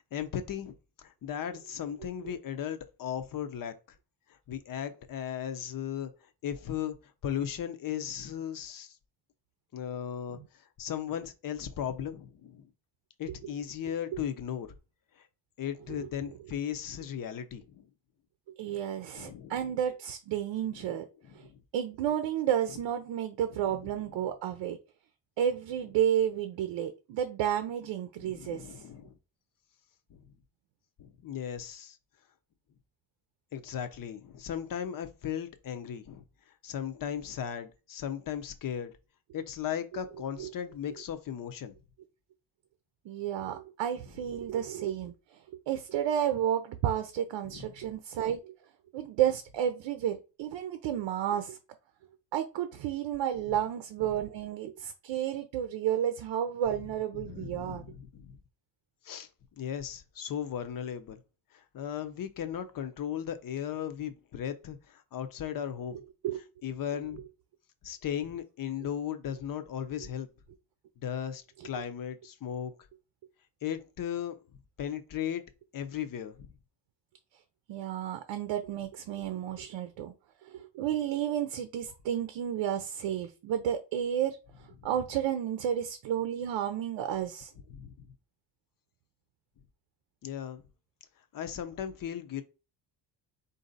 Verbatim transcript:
Empathy, that's something we adult often lack. We act as uh, if uh, pollution is uh, s- uh, someone else's problem. It's easier to ignore it than face reality. Yes, and that's danger. Ignoring does not make the problem go away. Every day we delay, the damage increases. Yes, exactly. Sometimes I felt angry, sometimes sad, sometimes scared. It's like a constant mix of emotion. Yeah, I feel the same. Yesterday I walked past a construction site with dust everywhere, even with a mask. I could feel my lungs burning. It's scary to realize how vulnerable we are. Yes, so vulnerable. Uh, we cannot control the air we breathe outside our home. Even staying indoor does not always help. Dust, climate, smoke, it uh, penetrate everywhere. Yeah, and that makes me emotional too. We live in cities thinking we are safe, but the air outside and inside is slowly harming us. Yeah, I sometimes feel guilty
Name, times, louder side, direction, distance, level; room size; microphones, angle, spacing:
voice 1, 0.1-3.7 4.5-6.1 6.4-6.9 7.2-9.0 9.7-10.4 10.8-12.7 13.2-14.7 15.6-17.9 19.2-19.7 20.7-20.8 21.4-21.6 28.2-29.2 31.0-32.0 33.5-36.2 36.6-38.9 39.3-41.7 47.4-47.7 53.5-53.6 54.1-54.2 57.1-58.4 59.0-59.3 59.6-61.2 61.5-66.0 66.6-67.2 67.8-70.3 71.0-72.7 73.6-74.4 74.8-75.4 75.7-76.5 84.8-84.9 87.7-88.1 90.2-90.6 91.3-92.4, left 9 dB, 50° left, 0.6 m, -36 dB
voice 2, 18.6-21.1 21.3-21.4 21.7-24.8 25.4-28.8 40.4-40.5 43.1-45.1 45.7-48.5 48.9-51.6 52.3-57.8 66.2-66.4 71.6-71.7 77.7-80.1 80.4-84.4 84.8-87.5, right 10 dB, 85° right, 0.6 m, -31 dB
4.1 x 2.7 x 3.9 m
cardioid pair, 140°, 44 cm